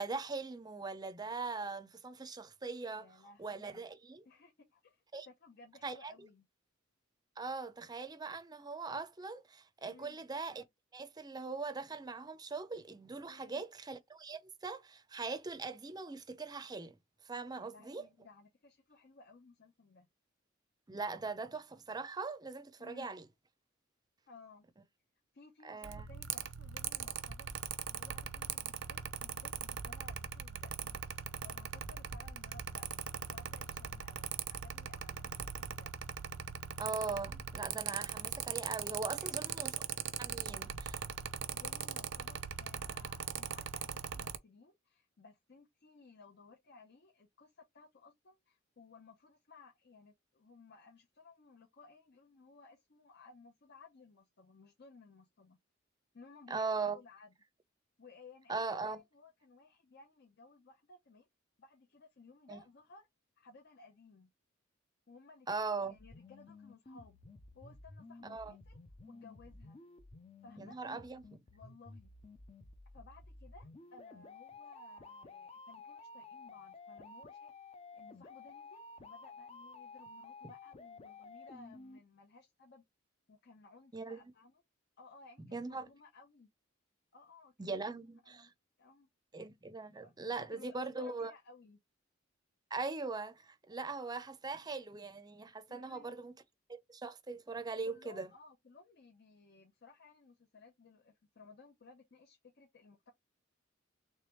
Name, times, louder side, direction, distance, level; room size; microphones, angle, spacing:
voice 1, 0.0-3.1 3.4-4.2 5.1-5.3 5.8-6.1 7.4-10.6 10.9-17.0 17.2-18.0 20.9-23.2 25.6-26.1 36.8-39.7 40.2-41.0 56.5-57.0 58.5-59.0 62.5-62.6 65.5-66.0 68.3-68.5 70.6-71.4 83.9-84.2 85.4-85.9 87.6-88.5 89.3-91.3 92.7-96.3 96.7-98.3, right 4 dB, 20° right, 0.5 m, -40 dB
voice 2, 2.9-3.8 4.2-6.4 9.9-10.2 13.3-13.6 17.5-20.1 22.8-23.1 24.3-24.6 25.3-31.1 31.4-35.9 39.1-39.5 41.4-55.6 56.1-57.3 58.0-61.3 61.6-63.1 63.4-64.3 65.1-67.2 67.5-68.8 69.0-69.8 70.4-70.9 71.5-72.1 72.9-77.5 77.9-82.8 83.3-84.6 85.0-86.5 87.1-88.5 88.8-89.1 90.0-91.8 95.7-96.1 97.8-103.1, left 3 dB, 55° left, 0.7 m, -59 dB
Mechanical fan, 25.8-44.4, right 8 dB, 65° right, 0.5 m, -40 dB
sound 1, 66.0-82.0, left 3 dB, 30° left, 0.5 m, -53 dB
3.4 x 3.3 x 3.1 m
head